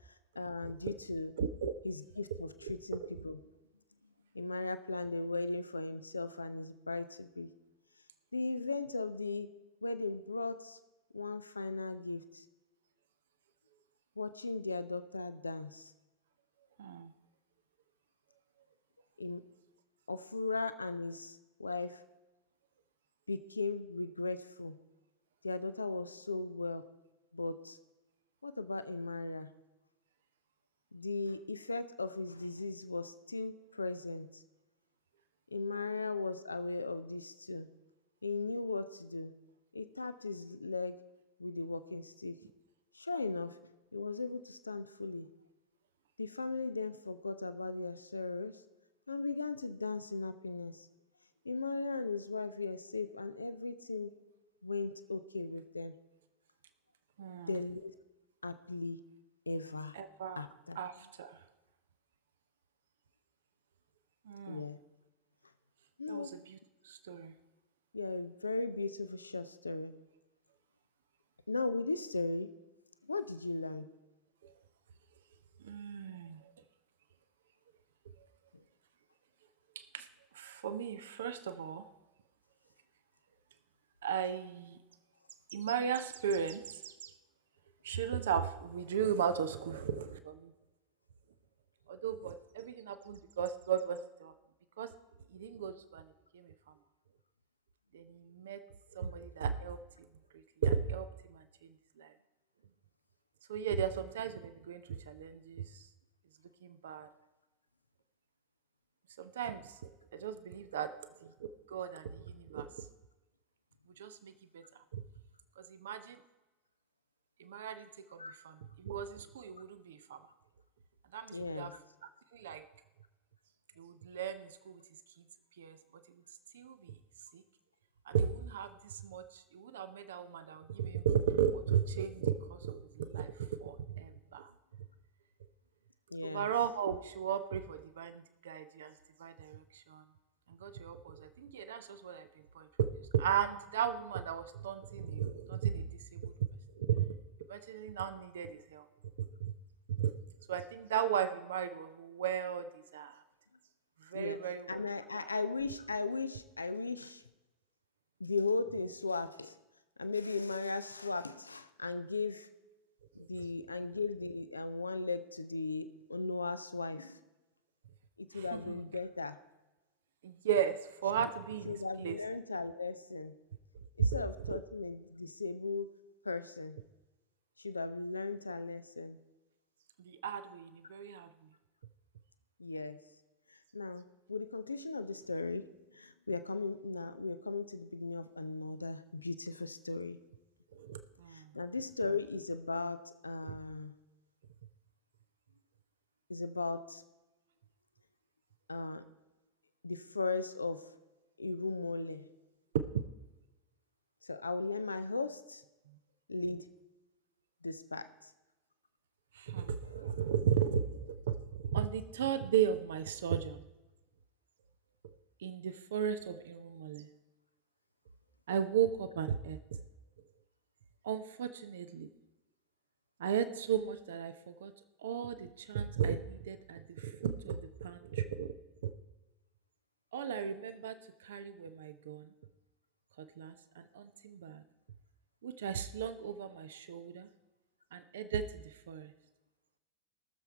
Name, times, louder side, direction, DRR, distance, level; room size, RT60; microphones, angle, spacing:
voice 1, 0.4-1.3 1.8-3.4 4.3-7.5 8.3-9.5 9.8-10.8 11.1-12.4 14.2-15.9 19.2-19.4 20.1-22.0 23.3-24.8 25.4-26.8 27.3-27.8 28.4-29.5 30.9-34.4 35.5-37.7 38.2-39.3 39.7-41.0 41.4-42.4 42.9-43.6 43.9-45.3 46.2-48.6 49.1-50.9 51.4-54.1 54.6-55.9 57.5-57.9 58.4-59.0 59.5-60.0 60.4-60.8 64.5-64.8 66.0-66.3 67.9-70.0 71.5-72.5 73.0-73.9 118.2-118.4 121.3-121.8 136.1-136.5 154.1-157.2 158.2-159.6 160.0-162.5 163.1-167.2 168.2-169.4 171.2-171.3 171.7-173.3 174.0-175.9 176.2-176.8 177.6-179.2 182.6-183.0 183.5-185.6 185.9-190.2 191.3-193.9 196.3-197.0 198.7-199.0 199.8-200.9 201.4-202.3 204.2-205.6 206.3-206.7 207.6-208.3, left 3 dB, 80° left, 12 dB, 0.5 m, -37 dB
voice 2, 1.4-1.7 2.6-2.7 16.8-17.1 57.2-57.5 59.9-60.4 60.8-61.4 64.3-64.7 66.1-66.6 66.8-67.3 74.4-74.5 75.6-76.5 79.8-80.1 80.3-81.9 84.0-84.8 85.5-87.1 87.8-90.5 91.9-94.3 94.8-94.9 95.3-96.0 96.3-96.5 97.9-98.6 98.9-99.8 100.3-101.4 102.0-102.1 103.5-105.9 106.6-107.1 109.2-110.9 111.2-112.8 114.0-114.7 114.9-115.0 115.6-116.2 117.4-120.2 121.1-121.7 122.3-122.7 123.8-124.8 125.6-126.2 126.5-126.9 127.3-127.4 128.1-134.5 136.2-138.9 139.2-140.0 140.5-142.3 142.5-142.9 143.1-146.3 146.7-147.1 147.5-148.9 149.2-149.5 150.0-150.2 150.5-153.2 154.0-154.8 155.2-155.3 163.2-163.3 168.3-168.8 170.2-172.2 174.0-174.2 174.5-174.6 180.0-181.3 190.7-191.5 193.5-193.6 202.9-203.0 205.9-206.0 209.3-213.7 215.0-215.1 215.4-217.1 218.5-219.6 221.0-222.1 223.2-224.7 225.0-228.5 228.8-228.9 230.1-232.3 233.2-234.6 235.4-237.3 237.9-239.1, right 8 dB, 65° right, 11 dB, 0.6 m, -36 dB
18.5 x 7.0 x 4.5 m, 1.1 s
figure-of-eight pair, 80°, 0 cm